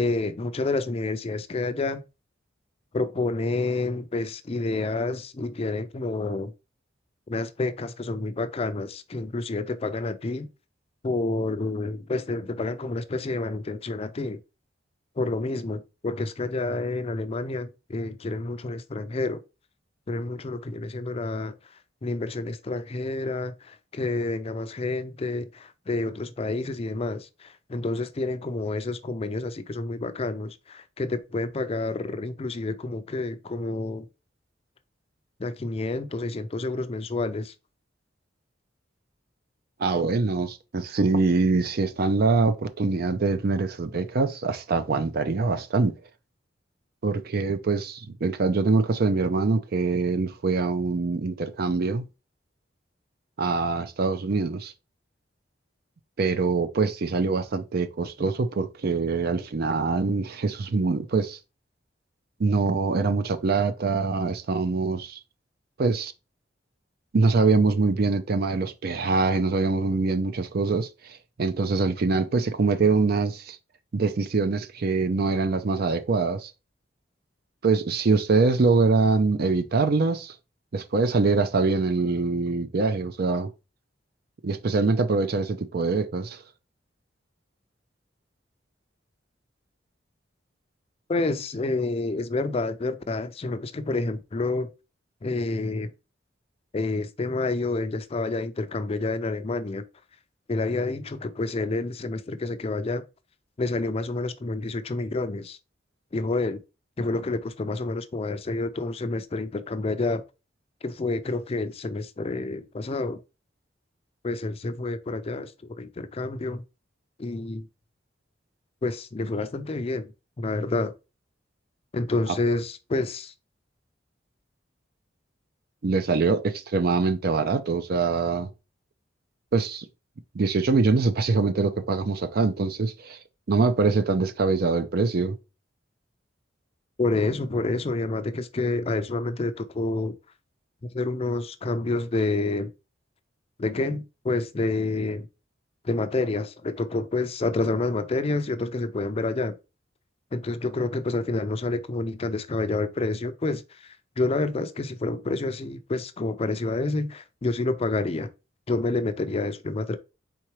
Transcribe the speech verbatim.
eh, muchas de las universidades que hay allá proponen pues ideas y tienen como unas becas que son muy bacanas, que inclusive te pagan a ti por, pues te, te pagan como una especie de manutención a ti, por lo mismo, porque es que allá en Alemania eh, quieren mucho al extranjero, quieren mucho lo que viene siendo la, la inversión extranjera, que venga más gente de otros países y demás. Entonces tienen como esos convenios así que son muy bacanos, que te pueden pagar inclusive como que, como de quinientos seiscientos euros mensuales. Ah, bueno, si, si está en la oportunidad de tener esas becas, hasta aguantaría bastante. Porque, pues, el ca- yo tengo el caso de mi hermano que él fue a un intercambio a Estados Unidos, pero pues sí salió bastante costoso porque al final eso es muy, pues, no era mucha plata, estábamos, pues, no sabíamos muy bien el tema del hospedaje, no sabíamos muy bien muchas cosas. Entonces al final pues se cometieron unas decisiones que no eran las más adecuadas. Pues si ustedes logran evitarlas, les puede salir hasta bien el viaje, o sea, y especialmente aprovechar ese tipo de becas. Pues eh, es verdad, es verdad, sino que es que, por ejemplo, eh, eh, este mayo él ya estaba ya de intercambio ya en Alemania. Él había dicho que pues él el semestre que se quedó allá le salió más o menos como en dieciocho millones, dijo él, que fue lo que le costó más o menos como haber seguido todo un semestre de intercambio allá, que fue creo que el semestre pasado. Pues él se fue por allá, estuvo de intercambio y pues le fue bastante bien, la verdad. Ah, Entonces, pues le salió extremadamente barato, o sea, pues dieciocho millones es básicamente lo que pagamos acá, entonces no me parece tan descabellado el precio. por eso, por eso, y además de que es que a él solamente le tocó hacer unos cambios de, ¿de qué? Pues de, de materias. Le tocó pues atrasar unas materias y otros que se pueden ver allá. Entonces yo creo que pues al final no sale como ni tan descabellado el precio. Pues yo la verdad es que si fuera un precio así, pues como parecido a ese, yo sí lo pagaría. Yo me le metería a eso. Yo me atre-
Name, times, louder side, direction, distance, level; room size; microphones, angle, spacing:
voice 1, 0.0-2.0 2.9-6.5 7.3-10.5 11.0-14.4 15.2-19.4 20.1-21.5 22.0-34.1 35.4-37.5 91.1-94.7 95.2-95.9 96.7-99.8 100.5-103.0 103.6-105.6 106.1-106.6 107.0-110.2 110.8-113.2 114.2-116.6 117.2-117.6 118.8-120.1 120.4-120.9 121.9-123.3 137.0-140.2 140.9-142.7 143.6-145.3 145.8-149.6 150.3-158.3 158.7-160.0, left 3 dB, 30° left, 0.4 m, -28 dB
voice 2, 39.8-45.9 47.0-52.1 53.4-54.7 56.2-61.4 62.4-65.2 65.8-66.1 67.1-73.6 73.9-76.5 77.6-80.3 80.7-83.5 84.4-86.4 125.8-128.5 129.5-129.9 130.3-133.2 133.5-135.4, right 4 dB, 55° right, 0.5 m, -24 dB
4.5 x 3.7 x 3.1 m
head